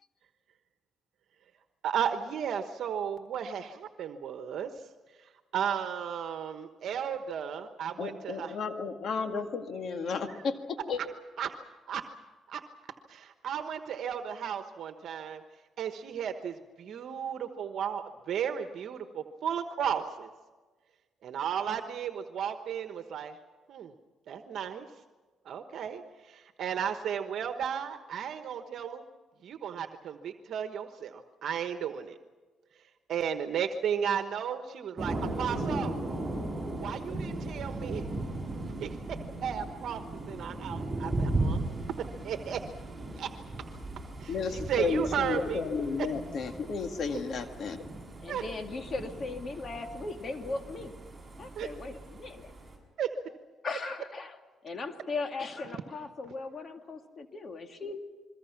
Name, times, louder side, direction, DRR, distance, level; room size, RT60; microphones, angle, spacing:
voice 1, 1.8-4.7 5.5-8.5 11.4-11.5 11.9-12.0 12.5-12.6 13.1-15.4 15.8-20.3 21.2-23.4 23.7-23.9 24.3-24.9 25.4-29.0 29.4-32.2 33.1-36.0 36.8-38.0 38.8-40.0 40.3-41.6 42.2-42.6 43.1-43.3 44.2-45.7 48.3-48.4 51.6-51.7 53.0-53.1, right 8 dB, 70° right, 7 dB, 1.2 m, -34 dB
voice 2, 8.0-11.0 44.3-47.8, left 5 dB, 60° left, 6 dB, 2.0 m, -33 dB
Thunder, 35.0-52.8, right 2 dB, 15° right, 7.8 m, -37 dB
voice 3, 48.2-50.9 51.4-52.5 53.6-54.4 54.6-58.0, left 3 dB, 45° left, 5 dB, 2.3 m, -38 dB
28.0 x 22.5 x 5.9 m, 1.3 s
cardioid pair, 90°, 0 cm